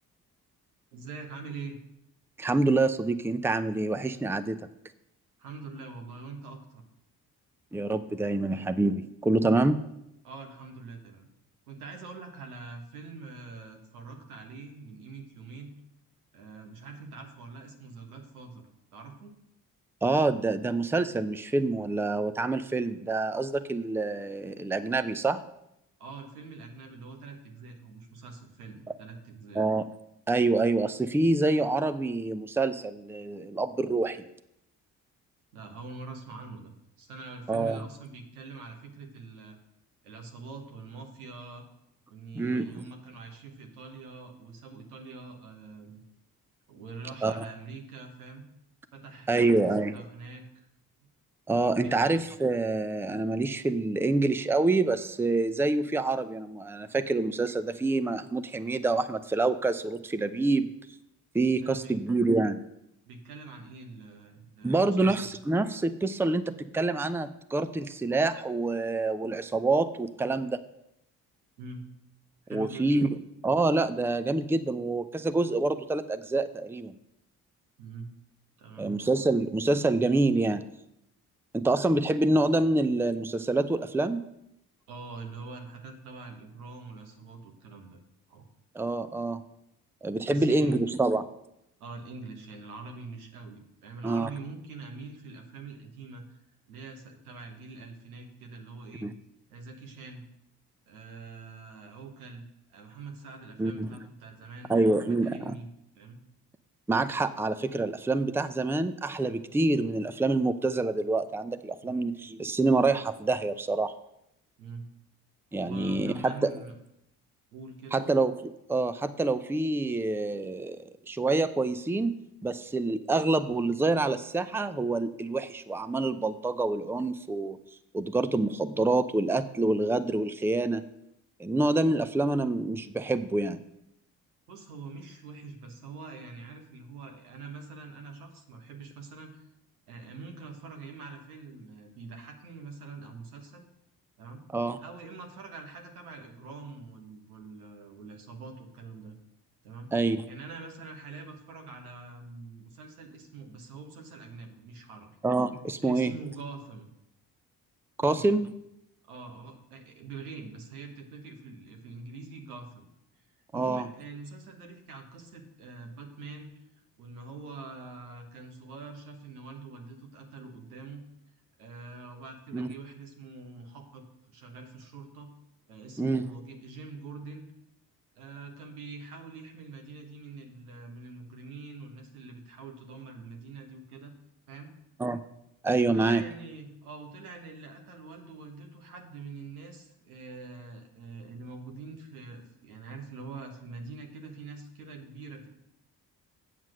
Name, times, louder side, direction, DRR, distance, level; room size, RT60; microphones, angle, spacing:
voice 1, 0.9-1.8 5.4-6.8 10.2-11.3 11.7-15.7 16.3-18.7 18.9-19.3 26.0-29.6 35.5-39.6 40.0-41.6 42.1-46.0 46.7-48.4 48.9-50.7 51.8-52.2 61.6-62.0 63.1-65.3 71.6-71.9 72.5-73.0 77.8-78.1 78.6-79.0 84.9-88.0 88.3-88.4 90.2-90.8 91.8-96.4 96.7-99.1 99.5-100.2 100.9-102.4 102.7-105.7 105.9-106.2 111.8-112.1 114.6-114.9 115.6-116.8 117.5-118.0 134.5-139.4 139.9-143.6 144.2-144.4 144.8-149.1 149.6-149.9 150.3-155.1 155.8-156.9 158.0-158.4 159.0-162.9 163.5-166.5 167.0-171.0 171.6-175.3 175.7-177.4 178.1-184.1 184.5-184.7 185.8-195.5, right 4 dB, 85° right, 3 dB, 1.2 m, -44 dB
voice 2, 2.4-4.6 7.7-9.8 20.0-25.4 29.6-29.9 30.3-34.2 37.5-37.9 42.3-42.8 47.2-47.3 49.3-49.9 51.5-60.7 61.3-62.6 64.6-70.6 72.5-73.1 73.4-76.9 78.8-80.6 81.5-84.2 88.7-89.4 90.0-91.3 94.0-94.3 99.0-99.1 103.6-103.9 104.7-105.6 106.9-113.9 115.5-116.5 117.9-122.2 122.4-127.6 127.9-130.8 131.4-133.6 144.5-144.8 149.9-150.2 155.2-156.1 158.0-158.5 163.5-163.9 172.5-172.7 176.0-176.2 185.0-185.2 185.6-186.2, right 2 dB, 5° right, 11 dB, 0.6 m, -27 dB
8.3 x 7.4 x 6.2 m, 0.82 s
hypercardioid pair, 40°, 43 cm